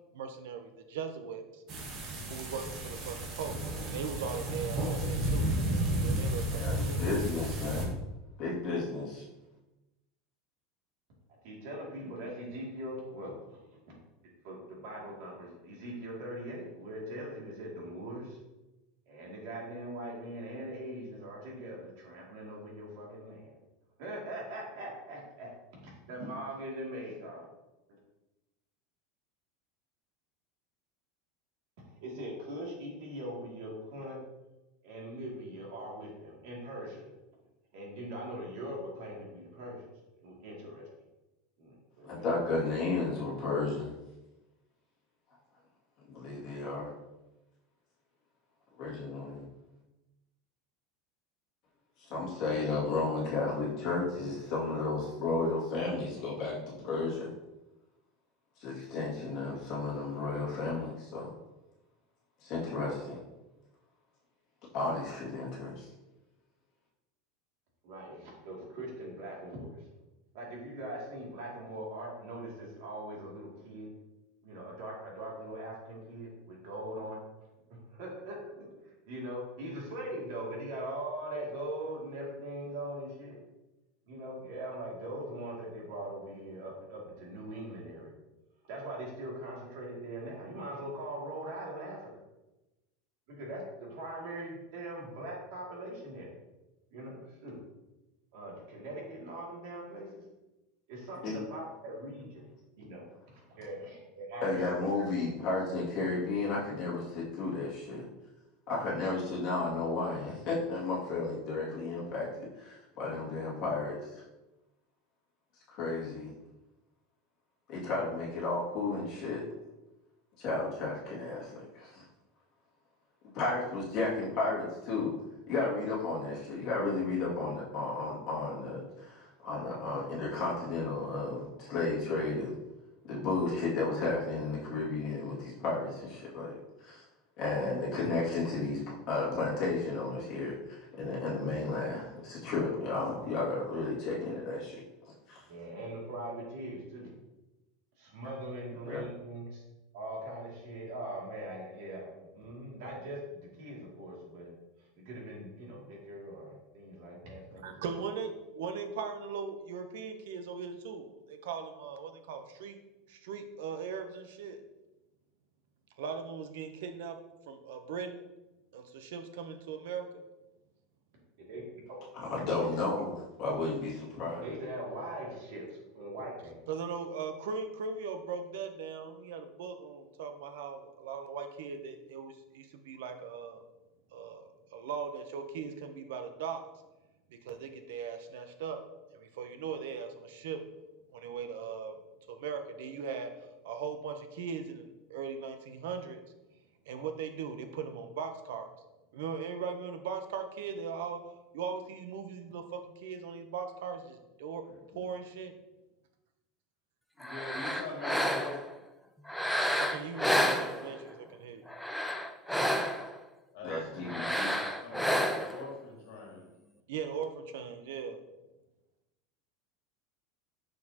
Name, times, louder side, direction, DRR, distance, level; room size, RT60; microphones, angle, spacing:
voice 1, 0.1-1.6 2.3-5.5 6.0-7.0 157.5-162.8 163.1-164.6 166.0-167.2 167.5-168.2 168.7-170.2 176.7-183.6 184.1-186.6 187.3-188.8 189.1-190.6 191.1-192.0 192.3-196.2 196.9-198.7 199.1-201.2 201.5-204.6 204.9-205.5 209.8-211.7 216.9-218.2, right 6 dB, 90° right, 7 dB, 0.7 m, -39 dB
sound 1, 1.7-7.9, right 1 dB, 35° right, 1.2 m, -32 dB
voice 2, 6.6-7.9 8.4-9.2 42.0-43.9 46.1-46.9 48.8-49.5 52.1-57.3 58.6-61.3 62.4-63.2 64.7-65.9 101.2-101.3 104.4-108.0 108.7-114.2 115.7-116.3 117.7-119.5 120.4-122.0 123.3-125.1 125.5-132.5 133.1-136.5 136.8-137.0 137.4-144.8 145.3-145.4 148.9-149.0 172.1-174.4 213.6-214.6, left 3 dB, 35° left, -6 dB, 2.2 m, -33 dB
voice 3, 11.4-13.8 14.4-18.4 19.1-23.6 24.0-25.5 26.0-27.5 32.0-34.2 34.8-37.1 37.7-39.9 40.2-40.9 41.6-42.3 67.8-69.8 70.3-73.9 74.4-77.2 77.7-83.4 84.1-88.1 88.7-92.1 93.3-96.3 96.9-97.6 98.3-100.2 100.9-102.5 102.8-103.0 103.5-104.7 137.9-138.1 145.5-147.1 148.0-149.6 149.9-154.5 155.0-158.0 171.5-171.6 174.4-176.6, right 1 dB, 60° right, -3 dB, 2.4 m, -41 dB
voice 4, 207.2-208.6 213.5-216.5, left 3 dB, 70° left, -1 dB, 2.0 m, -43 dB
sound 2, 207.2-208.7 209.3-211.1 211.7-213.2 214.1-215.6, equal, ahead, 0.3 m, -30 dB
6.6 x 6.4 x 2.9 m, 1.0 s
supercardioid pair, 175°, 0 cm